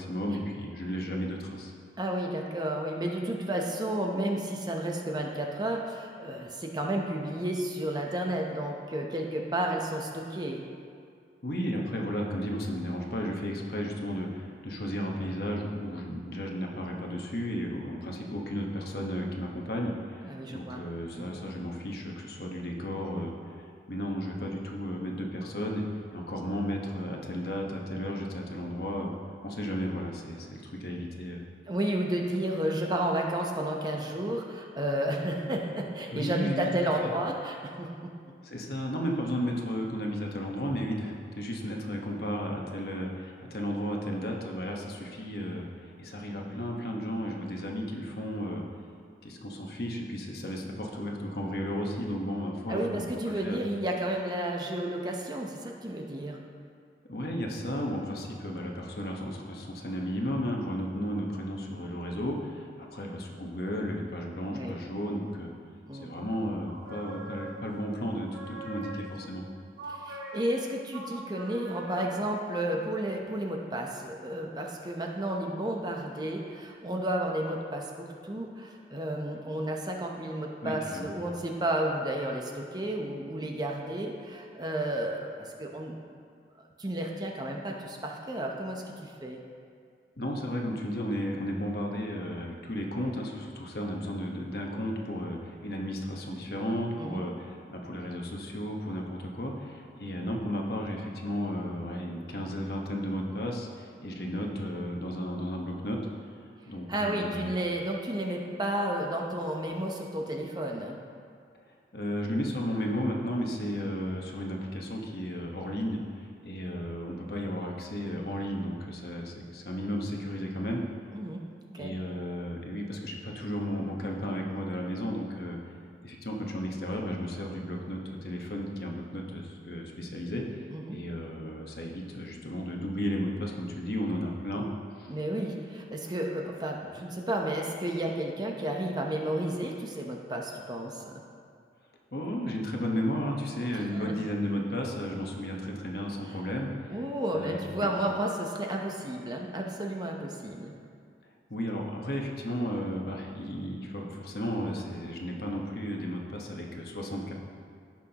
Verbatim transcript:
C'est mort et puis je laisse jamais de traces. Ah oui, d'accord, oui, mais de toute façon, même si ça ne reste que vingt-quatre heures, heu, c'est quand même publié sur l'internet, donc heu, quelque part, elles sont stockées? Oui, après voilà, comme dit, moi ça me dérange pas et je fais exprès justement de de choisir un paysage où où je déjà je n'apparais pas dessus et en principe aucune autre personne, heu, qui m'accompagne. Ah oui, je Donc vois. heu, ça ça je m'en fiche, que ce soit du décor, heu, mais non, je vais pas du tout, heu, mettre de personnes et encore moins mettre, heu, à telle date, à telle heure, j'étais à tel endroit, heu, on sait jamais, voilà, c'est c'est le truc à éviter, heu. Oui, ou de dire, heu: «Je pars en vacances pendant quinze jours, heu, et j'habite à Oui, tout tel à fait. endroit». C'est ça. Non, mais pas besoin de mettre, heu, qu'on habite à tel endroit, mais oui, de de juste mettre, heu, qu'on part à tel, heu, à tel endroit, à telle date, voilà, ça suffit, heu et ça arrive à plein, plein de gens et je vois des amis qui le font, heu, qu'est-ce qu'on s'en fiche et puis c'est ça laisse la porte ouverte aux cambrioleurs aussi, donc bon, ma Ah foi, oui, parce que pourquoi tu pas le veux faire? dire, il y a quand même la géolocation, c'est ça que tu veux dire? Ouais, il y a ça ou en principe, heu, bah, la personne a son son son salaire minimum, hein. Elle voit notre nom et notre prénom sur, heu, le réseau. Après, elle va sur Google, les pages blanches, pages Oui. jaunes, donc heu, c'est Mmh. vraiment, heu, pas pas pas le bon plan de t de tout indiquer forcément. Et est-ce que tu t'y connais en par exemple, heu, pour les pour les mots de passe? Heu, parce que maintenant on est bombardé, on doit avoir des mots de passe pour tout, hem, on a cinquante mille mots de Oui, passe carrément. où on ne sait pas où d'ailleurs les stocker ou où les garder, heu, parce que on tu ne les retiens quand même pas tous par cœur. Comment est-ce que tu fais? Non, c'est vrai, comme tu le dis, on est on est bombardé, heu, avec tous les comptes, hein. C'est surtout ça, on a besoin de de d'un compte pour, heu, une administration différente, pour, Mmh. heu, bah, pour les réseaux sociaux, pour n'importe quoi et heu, non, pour ma part, j'ai effectivement, heu, ouais, une quinzaine, vingtaine de mots de passe et je les note, heu, dans un dans un bloc-notes donc Ah oui, tu ne heu les donc tu ne les mets pas, heu, dans ton mémo sur ton téléphone? Heu, je le mets sur mon mémo maintenant, mais c'est, heu, sur une application qui est, heu, hors ligne et heu, on peut pas y avoir accès, heu, en ligne donc heu, ça c'est c'est un minimum sécurisé quand même Mmh. et OK. heu et oui, parce que j'ai pas toujours mon mon calepin avec moi de la maison donc heu, effectivement, quand je suis en extérieur, bah, je me sers du bloc-notes téléphone qui est un bloc-notes, heu, s heu, spécialisé Mmh. et heu, ça évite, heu, justement de d'oublier les mots de passe comme tu le dis, on en a plein. Mais oui, est-ce que, heu, enfin, je ne sais pas, mais est-ce qu'il y a quelqu'un qui arrive à mémoriser tous ces mots de passe, tu penses? Oh, j'ai une très bonne mémoire, hein, tu sais, une bonne dizaine de mots de passe, heu, je m'en souviens très, très bien sans problème. Oh, beh, tu vois, Heu moi moi, ce serait impossible, hein, absolument impossible. Oui, alors après effectivement, heu, bah, il il faut forcément, heu, c'est je n'ai pas non plus, des mots de passe avec, heu, soixante cas.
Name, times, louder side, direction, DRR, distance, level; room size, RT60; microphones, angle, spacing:
voice 1, 0.0-1.7 11.4-25.8 26.1-29.2 29.4-31.4 36.1-36.7 37.0-37.1 38.4-48.6 49.2-53.6 57.1-65.5 66.0-69.5 80.6-81.1 90.2-106.0 106.7-107.5 111.9-120.8 121.8-125.6 126.0-130.6 130.9-134.6 135.0-135.1 142.1-147.9 151.5-157.3, equal, 60° left, 0 dB, 1.1 m, -34 dB
voice 2, 2.0-10.6 20.2-20.8 21.2-21.3 31.7-38.2 52.7-56.4 64.5-64.7 65.9-66.1 69.9-85.9 86.8-89.4 97.0-97.2 106.9-111.0 121.1-122.0 130.7-131.0 135.1-141.1 143.7-144.0 146.9-150.7, right 1 dB, 25° right, 1 dB, 0.7 m, -32 dB
sound 1, 66.7-67.9 68.1-69.3 69.8-72.3, right 1 dB, 90° right, 1.3 m, -43 dB
16.0 x 6.1 x 2.9 m, 2.3 s
head